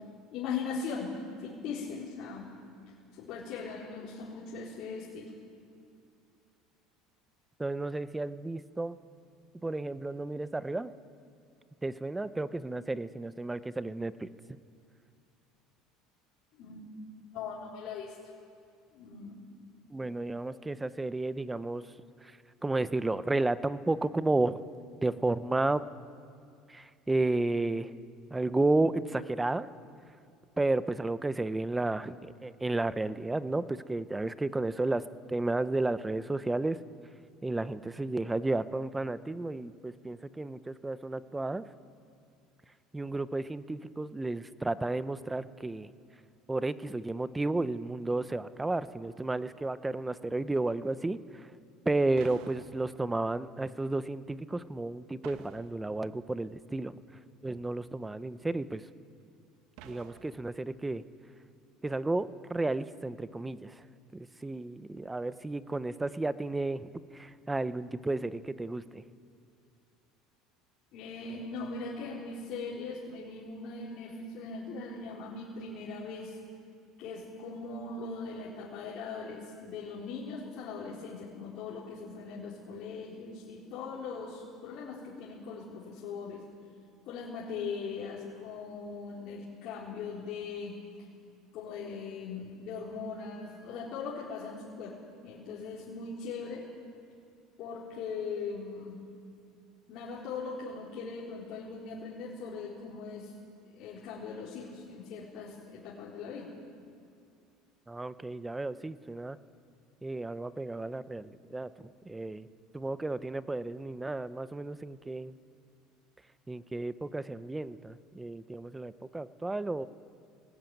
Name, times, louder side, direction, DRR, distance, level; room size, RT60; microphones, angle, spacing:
voice 1, 0.3-2.5 3.1-5.3 16.5-16.9 17.3-18.2 18.9-19.4 57.5-57.6 70.9-76.4 77.0-86.4 87.0-90.8 91.5-94.9 95.2-96.6 97.6-99.0 99.9-103.3 103.7-106.5, left 4 dB, 60° left, -6 dB, 4.3 m, -40 dB
voice 2, 7.6-9.0 9.6-10.9 11.8-14.3 19.9-21.8 22.2-22.4 22.6-24.6 25.0-25.8 26.7-27.9 28.3-29.7 30.6-36.8 37.4-41.6 42.9-45.9 46.5-51.5 51.9-56.9 57.4-58.8 59.8-61.0 61.8-63.8 64.1-69.0 107.9-109.4 110.0-112.5 112.7-115.3 116.5-119.9, right 2 dB, 10° right, 14 dB, 0.7 m, -32 dB
sound 1, 52.2-53.4 55.2-56.3 59.8-60.8, right 10 dB, 70° right, 1.4 m, -52 dB
21.5 x 18.5 x 9.2 m, 2.5 s
cardioid pair, 130°, 0 cm